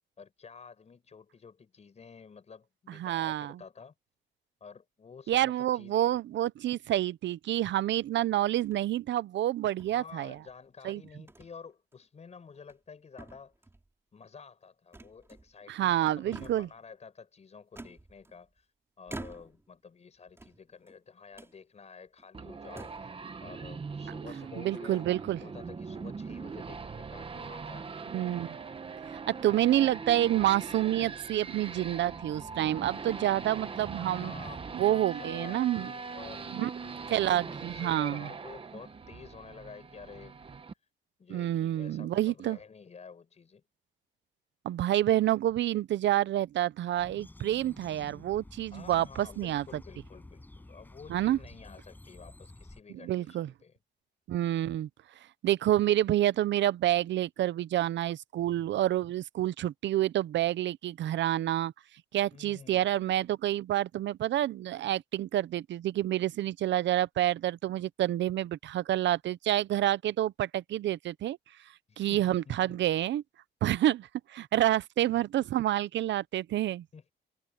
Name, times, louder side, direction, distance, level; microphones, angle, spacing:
voice 1, 0.2-3.9 4.6-6.1 9.9-13.5 14.1-18.7 19.0-23.1 23.4-25.1 25.4-28.0 34.1-40.4 40.8-40.9 41.2-43.6 48.7-53.8 62.3-63.2 71.9-72.8 74.6-74.7 76.9-77.1, left 5 dB, 35° left, 6.0 m, -50 dB
voice 2, 2.9-3.6 5.3-10.4 10.8-11.0 15.7-16.7 24.6-25.4 28.1-28.6 29.4-34.3 34.7-35.9 36.5-36.7 37.1-38.3 41.3-42.6 44.6-49.8 51.1-51.4 53.0-53.5 54.3-54.9 55.4-61.7 62.1-71.4 72.0-73.2 73.6-76.8, right 13 dB, 70° right, 0.6 m, -28 dB
sound 1, 8.6-9.0 9.8-10.5 11.3-11.5 11.9-12.0 12.5-12.9 13.2-13.9 14.9-15.7 16.0-16.8 17.7-18.6 19.1-19.7 20.3-21.0 21.3-21.6 22.2-22.3 22.6-23.1, right 2 dB, 15° right, 4.4 m, -48 dB
sound 2, 22.3-40.7, right 5 dB, 30° right, 1.3 m, -41 dB
sound 3, 47.0-52.8, left 1 dB, 10° left, 5.6 m, -51 dB
cardioid pair, 145°, 19 cm